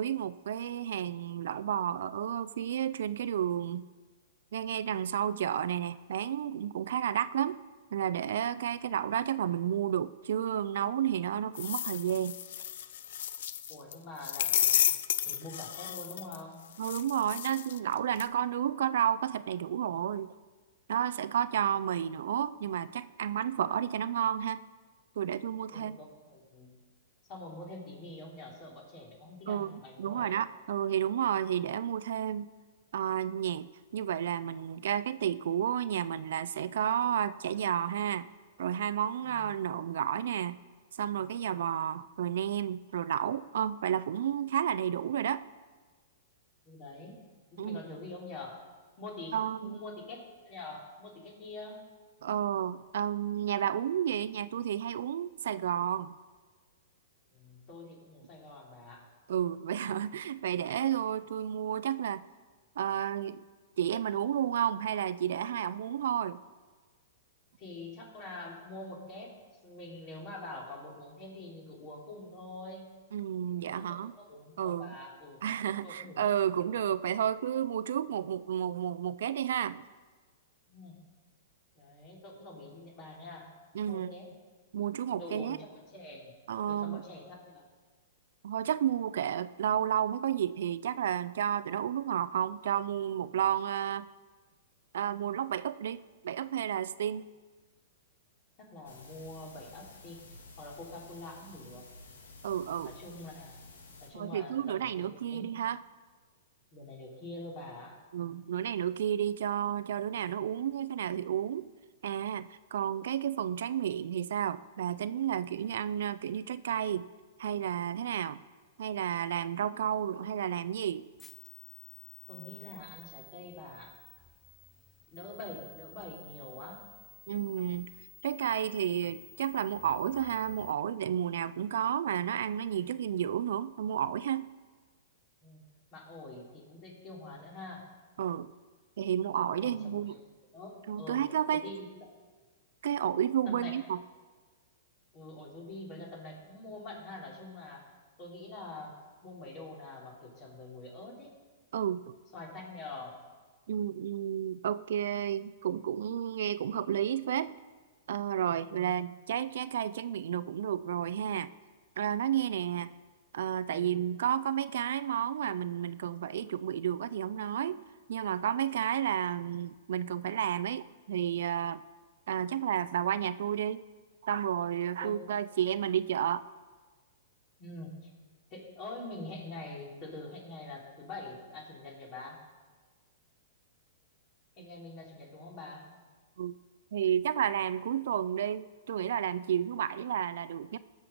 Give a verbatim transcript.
Với một cái hàng lẩu bò ở phía trên cái đường ngay ngay đằng sau chợ này nè, bán cũng, cũng khá là đắt lắm, nên là để cái cái lẩu đó chắc là mình mua được, chứ nấu thì nó nó cũng mất thời gian. Ủa nhưng mà là mình mua cả cái luôn đúng không? Thôi đúng rồi, nó lẩu là nó có nước, có rau, có thịt đầy đủ rồi. Nó sẽ có cho mì nữa, nhưng mà chắc ăn bánh phở đi cho nó ngon ha. Rồi để tôi mua Ừ, thêm. công nhận. Ừ. Xong rồi mua thêm tí mì không nhờ, sợ bọn trẻ nó không thích Ừ, ăn bánh đúng đúng rồi đó. không? Ừ thì đúng rồi, thì để mua thêm ờ, nhạc. Như vậy là mình cái, cái tiệc của nhà mình là sẽ có chả giò ha, rồi hai món Ừ. ờ, nộm gỏi nè, xong rồi cái giò bò, rồi nem, rồi lẩu. Ờ, vậy là cũng khá là đầy đủ rồi đó. Ừ, đấy. Ừ. Mình còn thiếu gì không nhờ? Mua tí, Ờ, mua tí két nhờ, mua tí két kia. ờ, ờ, nhà bà uống gì? Nhà tôi thì hay uống Sài Gòn. Ừ, tôi thì cũng muốn Sài Gòn bà ạ. Ừ vậy hả? Vậy để tôi tôi mua chắc là ờ, chị em mình uống luôn không, hay là chị để hai ông uống thôi? Thì chắc là mua một két, mình nếu mà bảo có muốn uống thêm thì mình cứ uống cùng thôi, Ừ, dạ chứ hả? cũng không uống Ừ. nhiều bà. Ừ, tôi không uống nhiều. Ừ cũng được, vậy thôi cứ mua trước một một một một một két đi ha. Ừ. Đấy tôi cũng đồng ý với bà nha, Ừ, mua két, mua trước một đồ két. uống cho bọn trẻ, Ờ, thế xong bọn trẻ sao nhỉ? thôi chắc mua kệ, lâu lâu mới có dịp thì chắc là cho tụi nó uống nước ngọt, không cho mua một lon ờ, ờ, mua lốc bảy úp đi, bảy úp hay là Sting. Chắc là mua bảy ấp đi, hoặc là Coca Cola cũng được. Ừ nói ừ, chung là nói thôi chung thì cứ là nửa này nửa để kia đi ha. đường này đường kia luôn bà ạ. Ừ, nửa này nửa kia đi, cho cho đứa nào nó uống cái nào thì uống. À còn cái cái phần tráng miệng thì sao, bà tính là kiểu như ăn ờ, kiểu như trái cây, hay là thế nào, hay là làm rau câu, hay là làm gì? Tôi nghĩ là ăn trái cây bà ạ, đỡ bẩy đỡ bẩy nhiều á. Ừm, trái cây thì chắc là mua ổi thôi ha, mua ổi để mùa nào cũng có mà nó ăn nó nhiều chất dinh dưỡng nữa, thôi mua ổi ha. Ừ. Mà ổi thì cũng dễ tiêu hóa nữa ha. Ừ thì, thì mua ổi Ổi đi mua. chấm muối ớt. Ừ, tôi thấy Ừ, có thế cái thì cái ổi tầm Reuben ấy này. hả? Ừ, ổi ruby với cả tầm này cũng mua mận ha, nói chung là tôi nghĩ là mua mấy đồ nào mà kiểu chấm với muối ớt ấy. Ừ. Xoài xanh nhờ. Ừ, ừ, ok, cũng cũng nghe cũng hợp lý phết. Ờ, rồi vậy là trái trái cây tráng miệng đồ cũng được rồi ha. À, nói nghe nè, ờ, tại vì có có mấy cái món mà mình mình cần phải chuẩn bị được á thì không nói, nhưng mà có mấy cái là mình cần phải làm ấy thì ờ, à, chắc là bà qua nhà tôi đi, xong rồi tôi Ừ. tôi chị em mình đi chợ. Ừ. Thế ơi mình hẹn ngày, từ từ hẹn ngày là thứ bảy à chủ nhật nhỉ bà? Hẹn ngày mình là chủ nhật đúng không bà? Ừ. Thì chắc là làm cuối tuần đi, tôi nghĩ là làm chiều thứ bảy là là được nhất.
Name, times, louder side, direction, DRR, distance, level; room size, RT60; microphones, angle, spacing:
voice 1, 0.0-3.9 4.5-7.6 7.9-12.4 16.8-20.3 20.9-24.6 25.2-26.0 29.5-32.5 32.9-33.7 33.9-38.3 38.6-40.6 41.0-45.4 47.6-47.8 49.3-49.8 52.2-56.1 59.3-62.2 62.8-63.4 63.8-66.4 73.1-74.1 74.6-74.9 75.4-79.9 83.7-84.1 84.7-85.6 86.5-87.0 88.4-94.1 94.9-97.2 102.4-102.9 104.1-105.8 108.1-111.7 112.0-117.1 117.4-118.4 118.8-121.0 127.3-127.9 128.2-134.5 138.2-138.5 139.0-140.2 140.9-141.7 142.8-144.0 151.7-152.1 153.7-157.5 158.1-161.5 162.0-162.9 163.3-167.8 168.1-171.8 172.3-173.8 174.2-176.4 184.6-184.7 186.4-186.5 186.9-190.8, right 10 dB, 75° right, 15 dB, 0.4 m, -31 dB
sound 1, 11.6-13.9 14.2-16.4 16.8-17.9 18.2-18.3, left 10 dB, 70° left, 0.5 m, -31 dB
voice 2, 13.7-15.0 15.2-16.7 25.7-26.8 27.3-30.3 39.2-39.4 46.6-47.2 47.5-48.6 49.0-51.9 57.3-59.1 67.6-69.3 69.6-72.9 73.8-75.4 75.8-76.3 80.7-81.0 81.7-83.5 83.9-84.3 85.1-86.3 86.7-87.6 98.6-100.2 100.6-101.9 102.8-103.6 104.0-105.5 106.7-108.0 122.3-124.0 125.1-126.9 135.4-135.6 135.9-137.9 139.6-140.2 140.5-141.2 141.5-142.1 143.5-143.7 145.1-147.9 148.2-148.9 149.2-151.3 152.3-153.2 158.7-158.9 163.7-164.0 175.0-175.1 177.6-178.1 178.5-182.4 184.6-185.9, left 2 dB, 35° left, -1 dB, 3.4 m, -45 dB
sound 2, 98.8-104.1, left 3 dB, 90° left, 2.0 m, -52 dB
sound 3, 121.2-130.7, left 7 dB, 15° left, 0.5 m, -53 dB
17.5 x 6.6 x 5.2 m, 1.4 s
hypercardioid pair, 140°, 0 cm